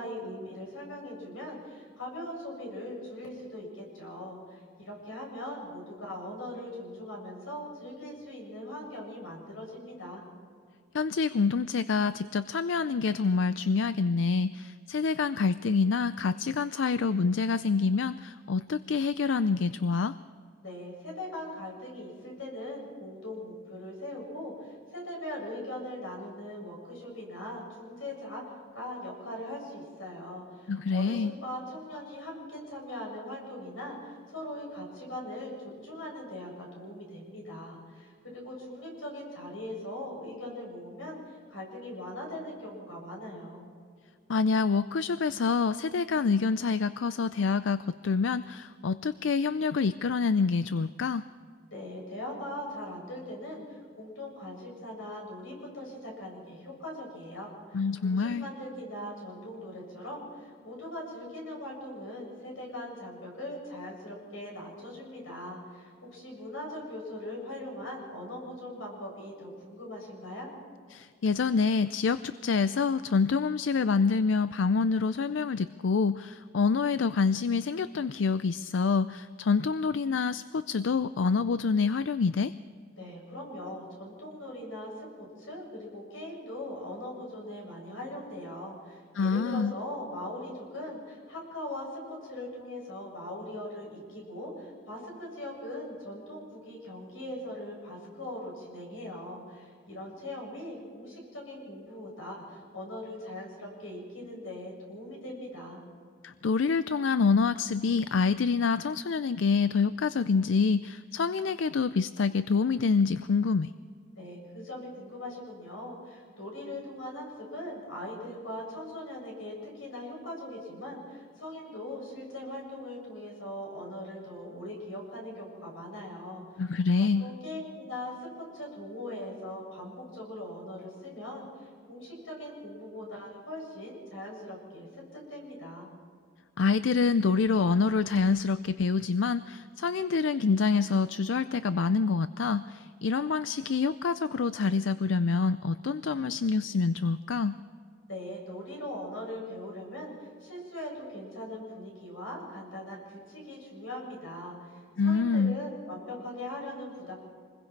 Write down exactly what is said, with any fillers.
의미를 설명해주면 가벼운 소비를 줄일 수도 있겠죠. 이렇게 하면 모두가 언어를 존중하면서 즐길 수 있는 환경이 만들어집니다. 현지 공동체가 직접 참여하는 게 정말 중요하겠네. 세대 간 갈등이나 가치관 차이로 문제가 생기면 어떻게 해결하는 게 좋아? 네, 세대 간 갈등이 있을 때는 공동 목표를 세우고 세대별 의견을 나누는 워크숍이나 중재자가 역할을 할 수 있어요. 아, 그래. 어르신과 청년이 함께 참여하는 활동이나 서로의 가치관을 존중하는 대화가 도움이 됩니다. 그리고 중립적인 자리에서 의견을 모으면 갈등이 완화되는 경우가 많아요. 만약 워크숍에서 세대 간 의견 차이가 커서 대화가 겉돌면 어떻게 협력을 이끌어내는 게 좋을까? 네, 대화가 잘 안 될 때는 공통 관심사나 놀이부터 시작하는 게 효과적이에요. 아, 음식 정말? 만들기나 전통 노래처럼 모두가 즐기는 활동은 세대 간 장벽을 자연스럽게 낮춰줍니다. 혹시 문화적 요소를 활용한 언어 보존 방법이 더 궁금하신가요? 예전에 지역 축제에서 전통 음식을 만들며 방언으로 설명을 듣고 언어에 더 관심이 생겼던 기억이 있어. 전통놀이나 스포츠도 언어 보존에 활용이 돼? 네, 그럼요. 전통놀이나 스포츠, 그리고 게임도 언어 보존에 많이 활용돼요. 예를 아, 들어서 마오리족은 하카와 스포츠를 통해서 마오리어를 익히고 바스크 지역은 전통 국기 경기 해설을 바스크어로 진행해요. 이런 체험이 공식적인 공부보다 언어를 자연스럽게 익히는 데 도움이 됩니다. 놀이를 통한 언어 학습이 아이들이나 청소년에게 더 효과적인지 성인에게도 비슷하게 도움이 되는지 궁금해. 네, 그 점이 궁금하시군요. 놀이를 통한 학습은 아이들과 청소년에게 특히나 효과적이지만 성인도 실제 활동을 통해서 언어를 더 오래 기억하는 경우가 많아요. 아, 그래. 전통 게임이나 스포츠 동호회에서 반복적으로 언어를 쓰면 공식적인 공부보다 훨씬 자연스럽게 습득됩니다. 아이들은 놀이로 언어를 자연스럽게 배우지만 성인들은 긴장해서 주저할 때가 많은 것 같아. 이런 방식이 효과적으로 자리 잡으려면 어떤 점을 신경 쓰면 좋을까? 네, 놀이로 언어를 배우려면 실수해도 괜찮은 분위기와 간단한 규칙이 중요합니다. 음. 성인들은 완벽하게 하려는 부담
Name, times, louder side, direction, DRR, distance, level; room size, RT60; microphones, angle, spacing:
voice 1, 0.0-10.2 20.6-28.4 28.7-43.7 51.7-70.5 83.0-105.8 114.2-126.6 127.0-135.9 148.1-157.1, left 1 dB, 90° left, -1 dB, 7.6 m, -40 dB
voice 2, 10.9-20.2 30.7-31.3 44.3-51.2 57.7-58.5 70.9-82.5 89.1-89.7 106.2-113.7 126.6-127.3 136.6-147.6 155.0-155.6, left 5 dB, 70° left, 14 dB, 0.4 m, -27 dB
27.0 x 21.0 x 4.7 m, 2.1 s
head